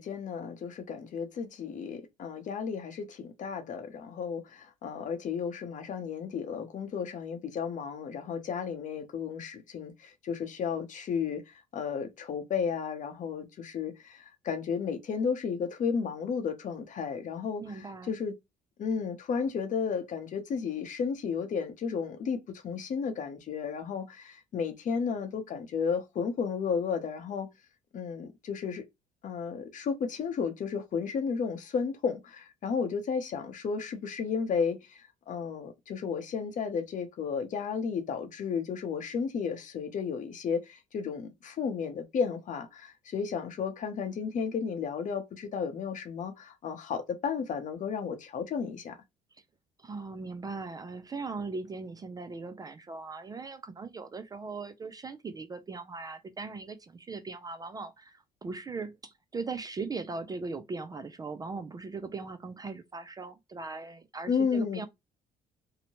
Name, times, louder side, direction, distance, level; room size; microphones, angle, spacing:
voice 1, 0.0-18.3 18.8-22.4 22.6-27.5 27.9-28.8 29.2-49.0 64.3-64.9, left 6 dB, 50° left, 0.7 m, -33 dB
voice 2, 17.6-18.1 49.8-64.9, right 4 dB, 20° right, 0.3 m, -39 dB
2.8 x 2.1 x 2.8 m
cardioid pair, 110°, 17 cm